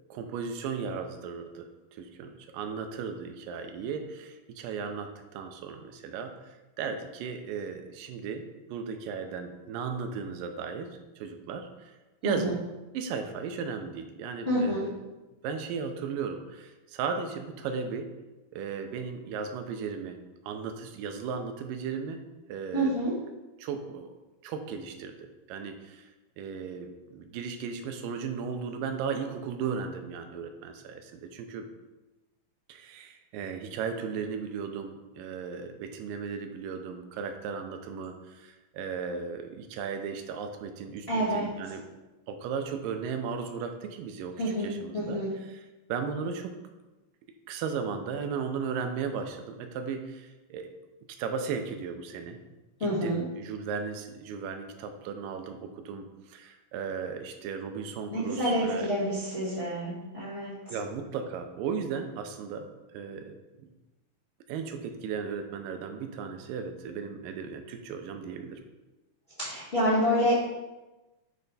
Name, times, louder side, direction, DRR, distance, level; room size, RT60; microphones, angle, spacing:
voice 1, 0.1-6.5 6.8-8.5 8.7-10.9 11.2-12.0 12.2-12.6 12.9-14.9 15.4-18.1 18.5-20.2 20.4-22.2 22.5-23.0 23.6-24.1 24.4-26.1 26.4-31.7 32.7-41.8 42.3-45.2 45.5-45.6 45.9-46.6 47.5-50.7 51.2-52.4 52.8-58.9 60.7-62.7 62.9-63.7 64.5-68.6, right 6 dB, 85° right, 6 dB, 2.2 m, -36 dB
voice 2, 14.5-14.9 22.7-23.1 41.1-41.5 44.4-45.3 52.8-53.2 58.1-60.6 69.4-70.4, equal, 35° left, -10 dB, 1.0 m, -28 dB
8.2 x 3.3 x 4.0 m, 1.1 s
omnidirectional pair, 3.9 m